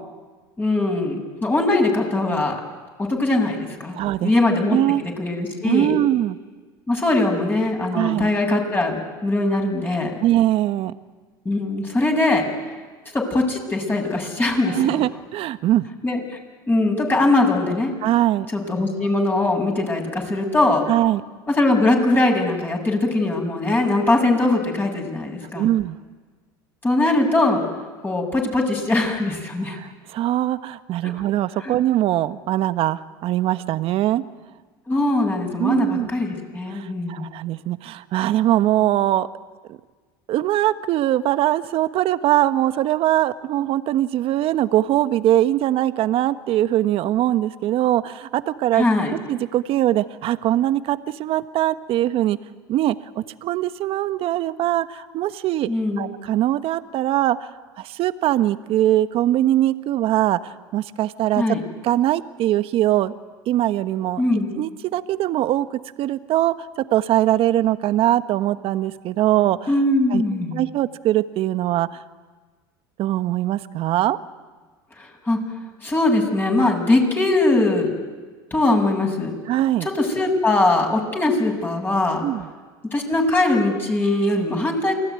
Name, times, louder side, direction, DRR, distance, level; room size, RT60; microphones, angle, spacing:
voice 1, 0.6-2.6 3.0-4.8 5.2-6.0 6.9-10.2 11.4-12.4 13.1-15.0 16.0-16.2 16.7-17.9 18.5-20.8 21.5-25.7 26.8-27.6 28.0-29.8 31.0-31.1 31.6-31.7 34.9-37.3 48.7-49.1 55.7-56.1 61.4-61.6 64.2-64.5 69.7-70.6 75.0-75.4 75.8-77.9 78.5-79.3 79.8-82.2 82.9-84.9, left 2 dB, 15° left, 2 dB, 7.5 m, -21 dB
voice 2, 3.9-4.3 4.7-5.0 5.6-6.4 7.9-8.3 10.2-10.9 14.6-15.9 18.0-18.5 20.9-21.2 25.5-26.0 29.7-34.2 35.6-36.1 36.7-39.3 39.7-39.8 40.3-48.8 49.1-52.4 52.7-55.7 56.0-57.5 57.8-61.4 61.8-63.1 63.5-64.2 64.6-65.7 66.0-69.7 70.1-70.2 70.5-72.0 73.0-74.2 79.5-79.9 82.2-82.5, right 13 dB, 50° right, 11 dB, 1.3 m, -21 dB
29.0 x 20.0 x 9.7 m, 1.4 s
supercardioid pair, 100°, 12 cm